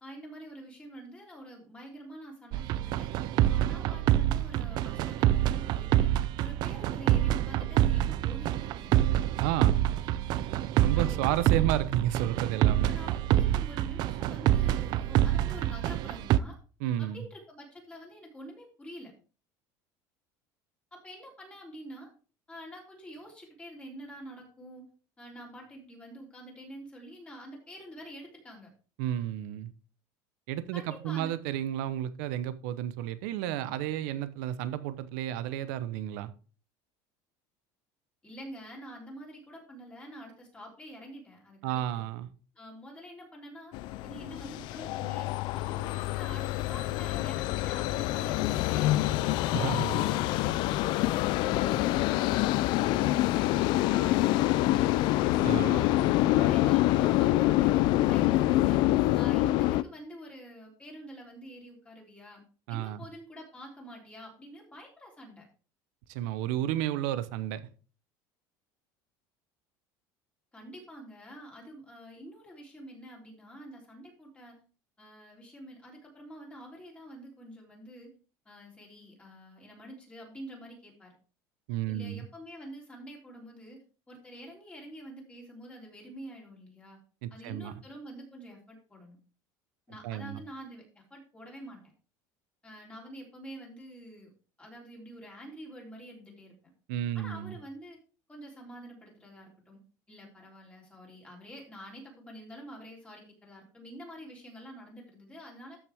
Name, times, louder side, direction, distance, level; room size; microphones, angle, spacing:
voice 1, 0.0-6.1 6.4-9.0 10.9-11.4 12.6-16.6 17.0-19.1 20.9-22.1 22.5-24.9 25.2-28.7 30.7-31.3 38.2-42.0 42.6-43.7 44.0-45.3 45.5-49.3 50.5-55.0 55.7-58.8 59.1-62.4 62.7-65.4 70.5-74.6 75.0-78.1 78.5-81.2 81.9-83.8 84.1-87.0 87.3-89.2 89.9-91.8 92.6-94.3 94.6-96.5 97.1-98.0 98.3-99.8 100.1-105.8, equal, 15° left, 3.4 m, -47 dB
sound 1, 2.5-16.4, right 13 dB, 55° right, 0.4 m, -26 dB
voice 2, 9.4-9.8 10.8-12.9 16.8-17.2 29.0-29.7 30.5-36.3 41.6-42.3 49.5-50.1 55.4-55.8 62.7-63.0 66.1-67.7 81.7-82.2 87.2-87.7 90.0-90.4 96.9-97.6, right 12 dB, 85° right, 0.8 m, -32 dB
sound 2, 43.7-59.8, left 16 dB, 60° left, 0.4 m, -26 dB
13.0 x 6.0 x 3.5 m
cardioid pair, 145°, 9 cm